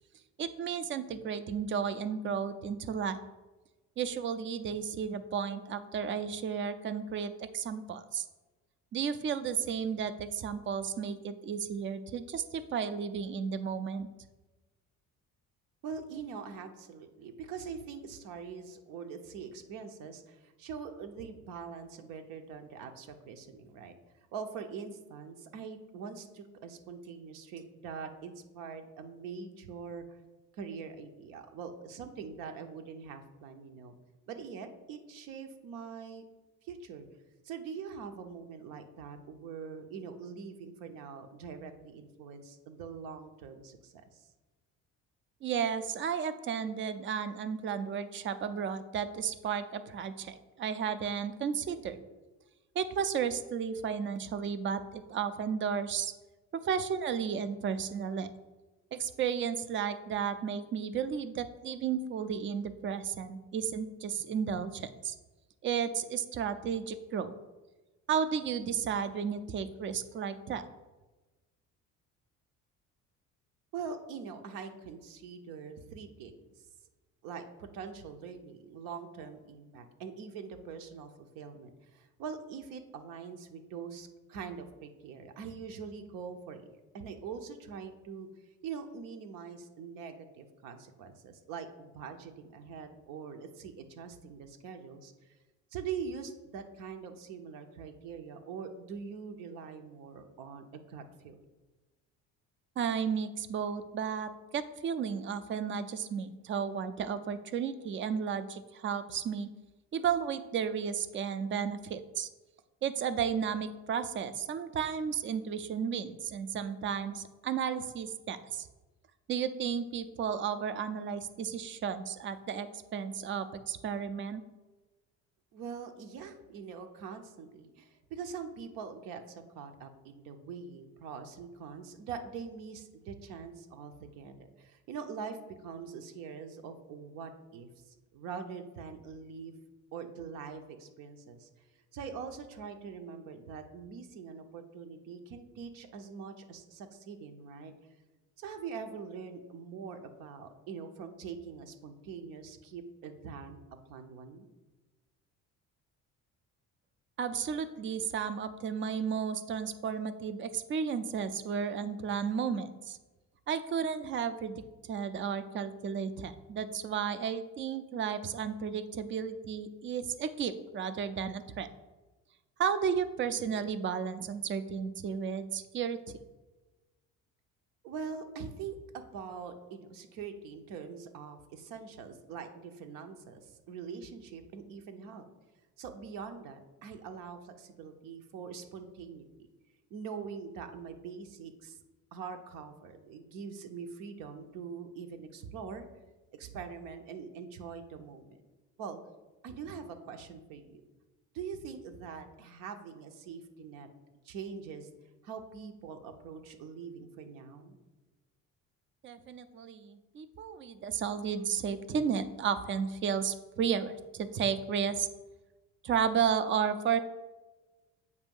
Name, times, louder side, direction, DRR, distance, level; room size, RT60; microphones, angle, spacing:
voice 1, 0.4-3.2 4.0-8.3 8.9-14.1 45.4-52.0 52.7-56.1 56.5-58.3 58.9-65.2 65.6-67.4 68.1-70.7 102.8-109.5 109.9-112.3 112.8-118.7 119.3-124.4 157.2-163.0 163.5-164.6 164.9-171.7 172.6-176.2 209.0-215.1 215.8-217.0, right 7 dB, 40° right, 12 dB, 0.4 m, -33 dB
voice 2, 15.8-23.9 24.3-30.2 30.5-33.9 34.3-36.2 36.6-37.1 37.4-44.3 73.7-76.3 77.2-88.3 88.6-95.4 95.7-101.4 125.5-139.6 139.9-141.5 141.9-147.7 148.4-153.6 153.9-154.5 177.8-185.3 185.8-189.3 189.9-191.8 192.1-195.9 196.3-198.4 198.8-199.0 199.4-200.8 201.3-203.9 204.2-204.9 205.2-207.7, right 6 dB, 80° right, 6 dB, 0.8 m, -43 dB
7.9 x 2.7 x 5.3 m, 1.2 s
cardioid pair, 125°, 32 cm